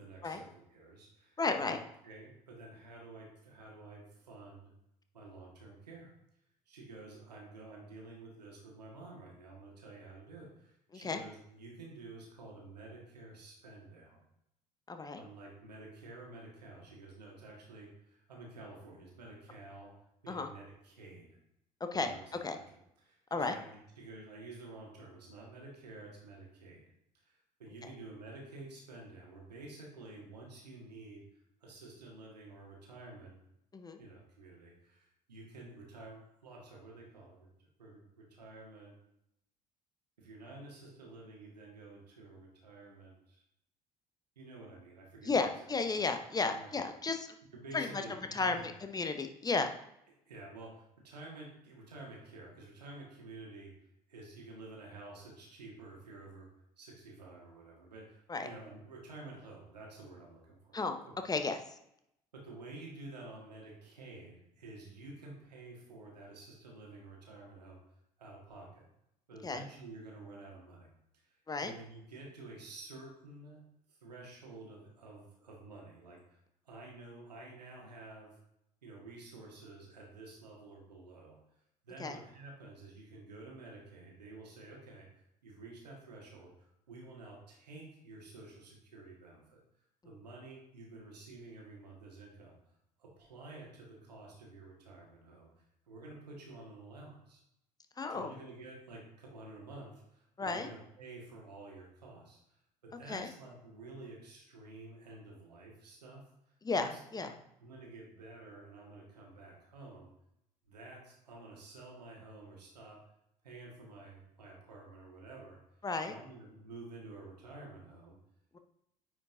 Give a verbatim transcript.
the next Right. several years. Right, right. Okay, but then how do I how do I fund my long-term care? She goes, I'm go I'm dealing with this with my mom right now. I'm going to tell you how to do it. She Okay. goes, you can do is called a Medicare spend down All right. on like Medicare or Medi-Cal. She goes, no, it's actually I'm in California. It's Medi-Cal, maybe Uh-huh. Medicaid. One of Okay. those Okay. things. All right. And she goes, I use the wrong term. It's not Medicare, it's Medicaid. But you Okay. can do a Medicaid spend down where basically once you need assisted living or retirement, Mhm. you know, community, you can retire. Well, I'm sorry, what do they call it? Ret- re- retirement. If you're not in assisted living, you then go into a retirement. You know what I mean? I forget the Yeah. Yeah, exact yeah, term. yeah, yeah, Yeah, yeah. Just you're pretty much basically a retirement yeah, community. Yeah. yeah. Well, retirement retirement care because retirement community is you can live in a house. It's cheaper if you're over sixty-five or whatever. But you Right. know, um, retirement home. That's the word I'm looking for. Home. Okay. Okay, yes. But the way you do that on Medicaid is you can pay for that assisted living or retirement home out of pocket, but Okay. eventually you're going to run out of money. And Right. when you get to a certain threshold of of of money, like I know I now have, you know, resources at this level or below, then Okay. what happens is you can go to Medicaid. They will say, okay, you've reached that threshold. We will now take your Social Security benefit, the Mm. money you've been receiving every month as income, apply it to the cost of your retirement home, and we're going to put you on an allowance. You're only Oh, gonna get like a couple hundred a month, but we're right. gonna pay for all your costs. But Okay. that's like really extreme end of life stuff. Yeah, That's yeah. like, I'm gonna get better and I'm gonna come back home. That's I'm gonna sell my home or stop paying for my my apartment or whatever, and Right. I'm gonna move into a retirement home.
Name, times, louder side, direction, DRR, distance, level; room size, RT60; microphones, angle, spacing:
voice 1, 0.0-1.8 2.0-4.7 5.1-6.1 6.7-14.2 15.2-19.9 20.2-21.4 21.9-22.2 22.5-22.6 23.0-26.8 27.2-31.2 31.6-33.4 34.0-37.5 37.8-39.0 40.2-43.4 44.3-45.5 45.9-46.0 46.4-46.7 47.5-48.6 50.2-53.7 54.1-56.5 56.8-60.8 62.3-67.8 68.2-68.8 69.3-70.9 71.1-73.6 73.9-76.4 76.6-78.4 78.8-81.4 81.8-85.1 85.4-89.6 90.0-92.6 93.0-95.5 95.9-97.4 98.1-102.4 102.8-106.2 106.7-107.3 107.6-110.1 110.7-113.0 113.4-115.6 116.0-118.1, right 2 dB, 80° right, -2 dB, 1.7 m, -51 dB
voice 2, 1.4-1.8 10.9-11.2 14.9-15.2 20.3-20.5 21.8-22.1 22.4-22.6 23.3-23.6 33.7-34.0 45.2-47.3 47.7-48.0 48.3-49.7 58.3-58.5 60.7-61.8 69.4-69.6 71.5-71.7 82.0-82.2 98.0-98.3 100.4-100.7 103.1-103.3 106.6-107.3 115.8-116.1, left 3 dB, 20° left, 7 dB, 0.9 m, -34 dB
9.4 x 5.0 x 2.6 m, 0.80 s
figure-of-eight pair, 55°, 21 cm